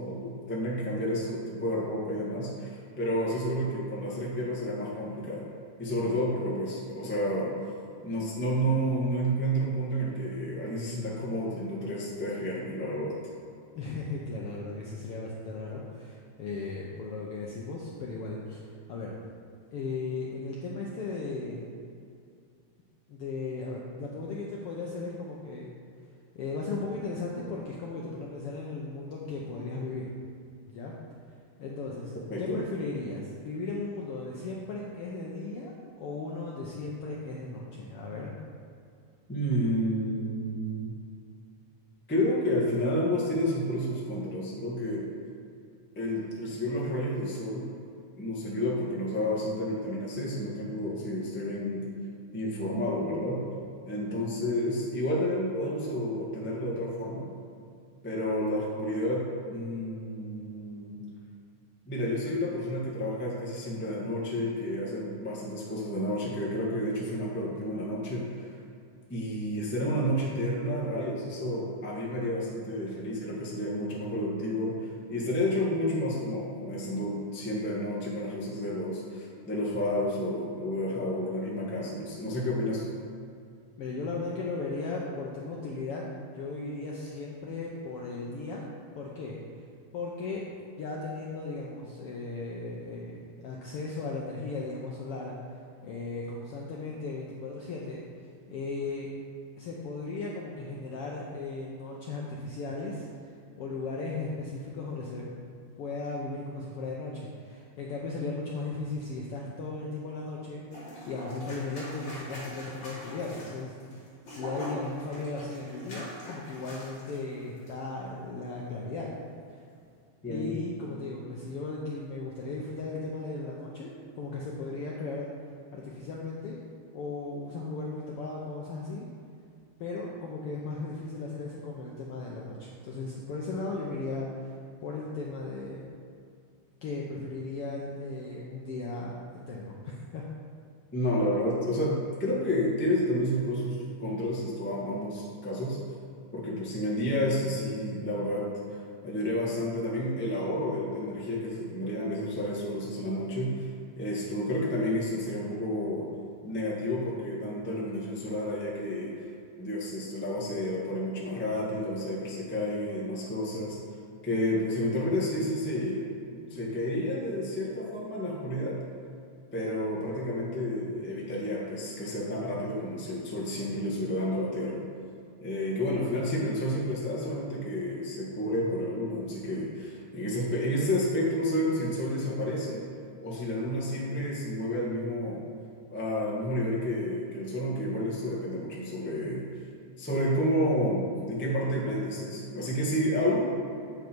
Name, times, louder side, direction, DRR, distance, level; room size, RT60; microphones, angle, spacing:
voice 1, 0.0-5.4 5.8-7.5 8.0-13.1 32.3-32.6 39.3-40.9 42.1-45.1 45.9-47.7 48.2-51.8 52.3-53.4 53.8-57.3 58.0-61.0 61.9-68.4 69.1-82.9 120.2-120.5 140.9-145.8 146.3-148.5 149.0-153.7 154.0-156.1 156.4-159.3 159.6-163.8 164.2-168.8 169.5-174.8 175.4-182.8 183.2-185.5 185.9-189.4 190.0-193.4, equal, 15° left, -5 dB, 0.4 m, -30 dB
voice 2, 13.8-19.1 19.7-21.7 23.1-25.7 26.3-30.1 30.7-30.9 31.6-32.1 32.4-35.7 36.0-38.3 83.8-88.6 88.9-89.6 89.9-93.2 93.4-98.0 98.5-99.1 99.6-105.3 105.8-114.0 114.2-119.2 119.5-119.6 120.3-125.3 125.7-126.6 126.9-129.1 129.8-134.5 134.8-135.8 136.8-139.2 139.5-140.2, left 3 dB, 75° left, -3 dB, 1.3 m, -36 dB
sound 1, 110.7-117.2 117.5-117.7, equal, 40° left, 2.5 m, -43 dB
8.1 x 7.4 x 4.6 m, 2.4 s
omnidirectional pair, 3.6 m